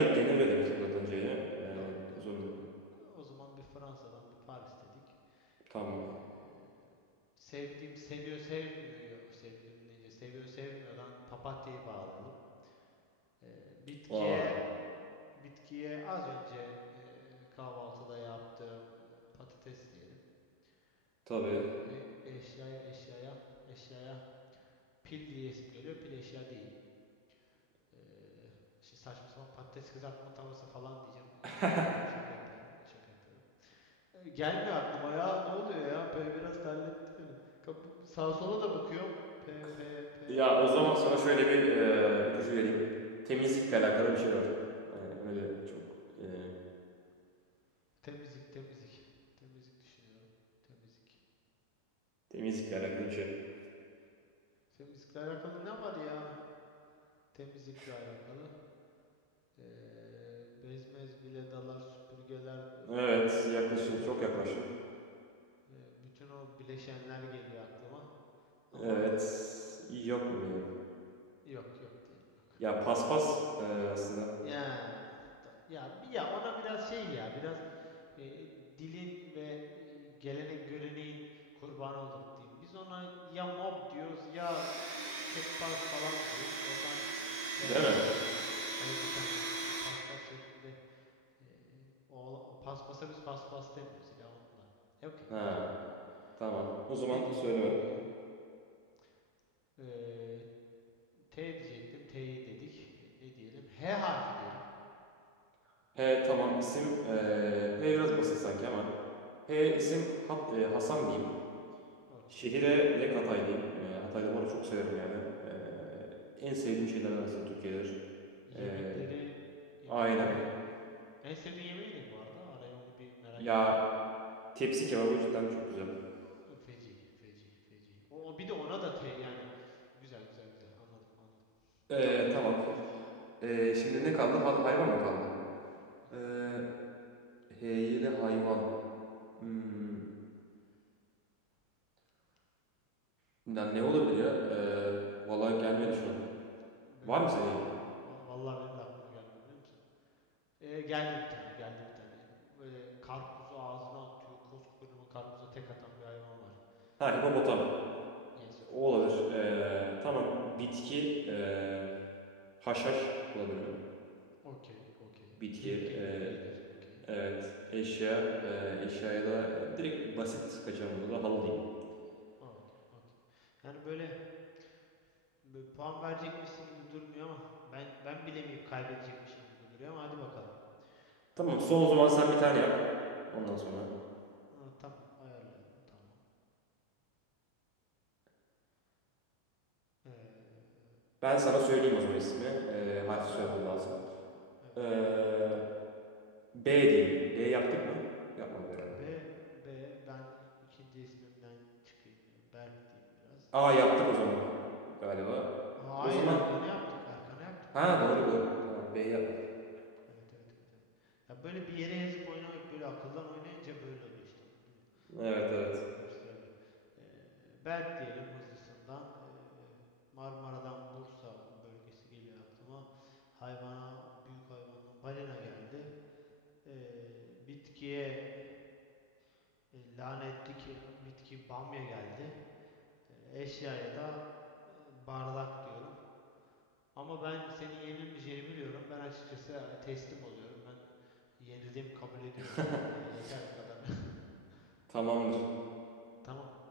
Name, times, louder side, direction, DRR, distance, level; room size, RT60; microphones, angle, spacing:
voice 1, 0.0-2.5 5.7-6.0 14.1-14.5 21.3-21.6 31.4-32.0 40.3-42.8 43.2-44.5 44.9-45.8 46.2-46.5 52.3-53.3 57.8-57.9 62.9-64.6 68.7-70.6 72.6-74.3 87.6-88.0 95.3-95.7 96.4-97.7 106.0-108.9 109.5-111.3 112.3-116.1 116.4-117.3 117.6-117.9 118.5-119.0 119.9-120.3 123.4-123.8 124.6-125.9 131.9-132.6 133.4-135.3 136.1-136.6 137.6-138.6 139.4-140.0 143.5-145.0 145.2-146.1 147.0-147.6 157.0-157.6 158.7-161.9 162.6-163.7 165.4-166.3 167.1-167.3 167.7-171.5 181.4-182.8 183.3-183.9 191.2-193.8 194.8-195.6 196.5-198.0 198.4-199.0 203.5-204.4 205.0-205.5 206.0-206.4 207.7-209.3 215.1-215.7 242.4-242.8 243.2-243.3 244.9-245.4, right 1 dB, 30° right, -1 dB, 1.0 m, -32 dB
voice 2, 1.7-5.0 5.3-5.6 5.9-6.9 7.4-12.3 12.6-12.8 13.4-14.6 15.4-20.2 21.5-23.4 23.7-24.2 24.5-24.7 25.0-26.7 27.9-28.6 28.8-31.6 32.3-36.9 37.2-37.3 37.6-40.9 48.0-49.0 49.4-50.3 50.7-51.0 54.8-56.4 57.3-58.5 59.6-63.0 64.1-64.4 65.7-68.1 68.7-69.2 71.4-72.2 72.5-72.6 74.4-75.1 75.4-84.8 85.2-88.2 88.5-91.1 91.4-94.7 95.0-95.7 96.3-96.4 97.0-98.0 99.8-100.4 101.1-104.6 112.1-112.5 114.5-114.7 118.5-119.4 119.8-120.5 121.2-123.4 126.2-131.4 132.0-132.8 136.2-136.4 145.8-146.0 146.9-147.3 147.5-149.6 150.6-154.6 154.9-156.5 156.8-157.0 158.4-158.6 159.1-159.3 159.6-159.7 159.9-160.2 164.4-167.0 172.4-172.6 172.9-173.0 173.3-174.2 174.6-174.8 175.4-180.5 180.8-181.6 184.2-186.2 190.0-191.0 193.0-193.6 194.3-195.2 198.8-203.5 205.8-206.8 207.1-207.5 207.8-208.1 210.1-215.1 216.0-219.8 220.1-225.9 226.7-228.5 229.7-232.7 233.1-234.2 234.7-235.9 237.0-244.1 244.5-244.7 246.2-246.5, left 3 dB, 35° left, 1 dB, 0.7 m, -45 dB
Domestic sounds home sounds, 84.4-89.9, right 3 dB, 60° right, 1.1 m, -39 dB
6.0 x 3.8 x 5.4 m, 2.4 s
figure-of-eight pair, 90°, 0 cm